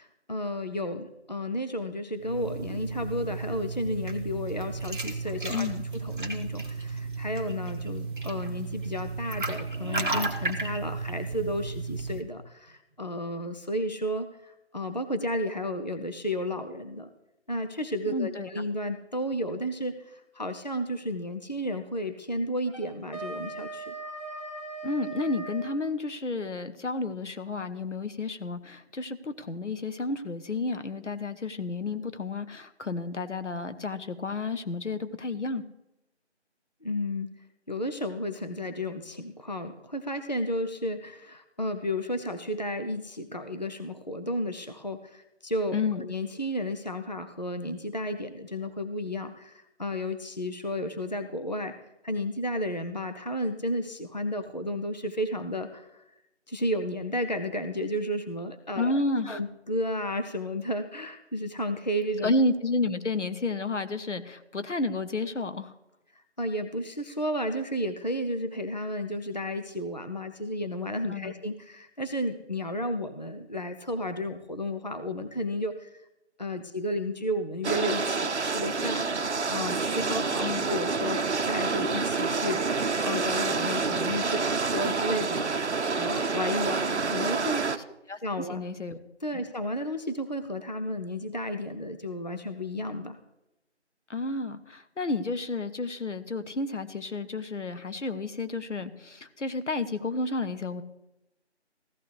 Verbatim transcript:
呃，有，呃，那种就是跟我年龄差不多的，还有甚至年龄比我也要小几岁，就二十嗯。出头的那种。还有呢，就呃，年纪比较大的，可能已经成家了，孩子都十几岁的。呃，所以说呃，包括家里还有有的是有老人的。那确实各个嗯，对的。年龄段都有，但是好像就是年轻人会偏多一点吧，就我们小区。嗯，那你跟他们就是交流的时候啊，你有没有一些什么就是不同的一些相处的经验啊？因为大家就是年龄不同啊，可能大家的价值观啊，什么这些都不太一样。嗯，有的时候会存在这种情况，会发现就是，呃，比如说小区大家一起搞一个什么活动的时候，就呃，嗯。年轻人的想法和年纪大一点的真的会不一样。啊，尤其说有时候在国外，他年纪大的人吧，他们真的喜欢的活动都是非常的就是有年代感的感觉，就是说什么，呃，啊。唱歌啊什么的，就是唱 K 这种。所以其实你们这些年轻人的话，就是不太能够接受。啊，也不是说吧，就是也可以就是陪他们就是大家一起玩嘛，其实也能玩得很开嗯。心。但是你要让我们来策划这种活动的话，我们肯定就呃，几个邻居我们约了一起吃饭，啊，吃多好，或者说带他们一起去，呃，找我们肯定是说之类的，呃，玩一玩。我们会比较想玩新型的一些游对，戏。想玩的东西就会和他们年纪大一点的就完全不一样吧。啊，那你就是就是就听起来其实就是还是有一些就是就是代际沟通上的一些问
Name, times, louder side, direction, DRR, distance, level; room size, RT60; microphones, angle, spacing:
voice 1, 0.0-17.1 17.5-23.9 36.8-37.3 37.7-51.8 52.0-56.0 56.5-59.0 59.3-62.3 66.4-76.0 76.4-79.1 79.5-87.7 88.2-88.6 89.2-93.2, equal, 40° left, 8 dB, 0.6 m, -32 dB
sound 1, 2.2-12.2, right 3 dB, 45° right, 1.3 m, -34 dB
voice 2, 5.5-5.8 18.1-18.5 24.8-35.7 45.7-46.0 58.8-59.4 62.2-65.7 71.1-71.3 80.4-80.7 88.1-88.2 88.5-89.0 89.3-89.4 94.1-100.8, left 3 dB, 85° left, 10 dB, 1.2 m, -31 dB
Wind instrument woodwind instrument, 22.7-25.7, right 3 dB, 25° left, 2.8 m, -39 dB
sound 2, 77.6-87.8, right 4 dB, 70° right, 0.8 m, -28 dB
15.5 x 14.0 x 3.3 m, 0.90 s
figure-of-eight pair, 180°, 35 cm